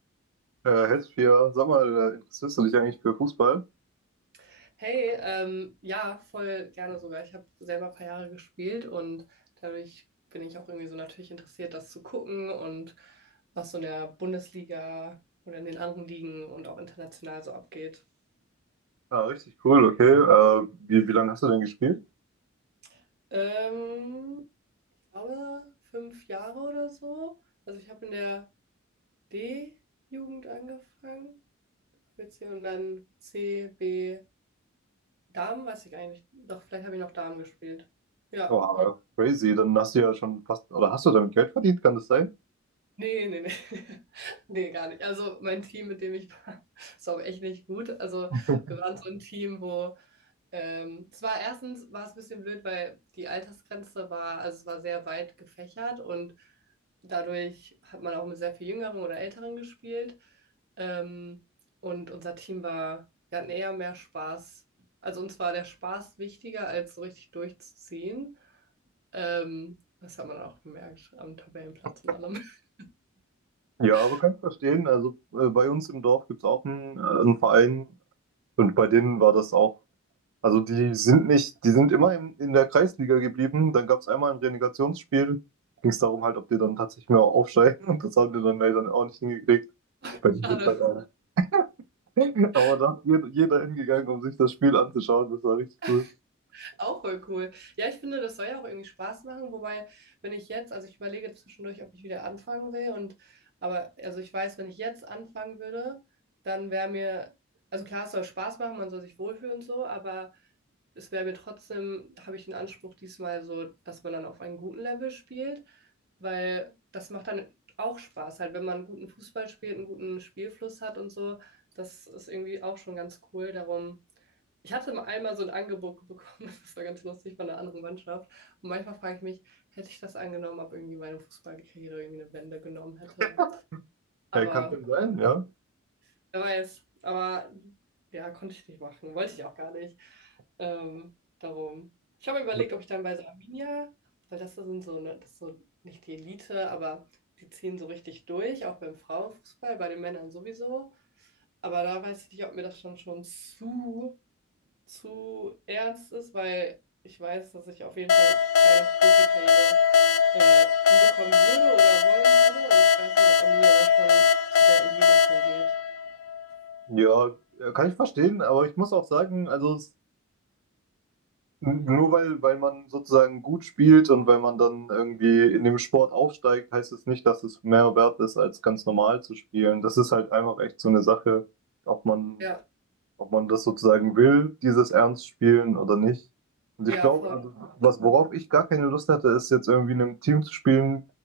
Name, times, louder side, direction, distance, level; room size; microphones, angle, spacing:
voice 1, 0.6-3.6 19.1-19.4 19.6-22.0 38.5-38.9 39.2-42.3 48.3-48.6 73.8-77.8 78.6-79.7 80.4-85.4 85.8-89.6 90.2-90.9 91.4-91.7 92.2-96.0 133.2-133.8 134.3-135.4 166.9-167.3 167.6-169.8 171.6-181.4 181.9-182.4 183.3-186.2 186.8-187.2 187.8-191.0, right 6 dB, 85° right, 0.4 m, -22 dB
voice 2, 4.4-10.0 10.3-13.3 13.5-15.2 15.5-18.0 22.9-23.0 23.3-24.5 25.1-27.3 27.7-28.5 29.3-29.7 30.1-31.4 32.2-33.0 33.3-34.2 35.3-37.8 38.3-38.6 43.0-50.1 50.5-56.5 57.0-60.1 60.8-61.4 61.8-63.1 63.3-64.5 65.0-68.3 69.1-72.9 73.9-74.2 90.0-90.8 92.5-92.8 95.8-96.1 96.5-106.0 106.4-107.3 107.7-110.3 111.0-115.6 116.2-117.5 117.8-124.0 124.6-133.3 134.3-134.8 136.3-137.7 138.1-140.3 140.6-141.1 141.4-141.9 142.2-143.9 144.3-147.0 147.4-150.9 151.6-154.1 154.9-156.8 157.0-159.8 160.3-164.3 164.6-165.7 182.4-182.6 186.9-187.5, right 2 dB, 55° right, 0.8 m, -35 dB
sound 1, 158.1-166.5, left 6 dB, 85° left, 0.4 m, -19 dB
2.7 x 2.3 x 2.7 m
head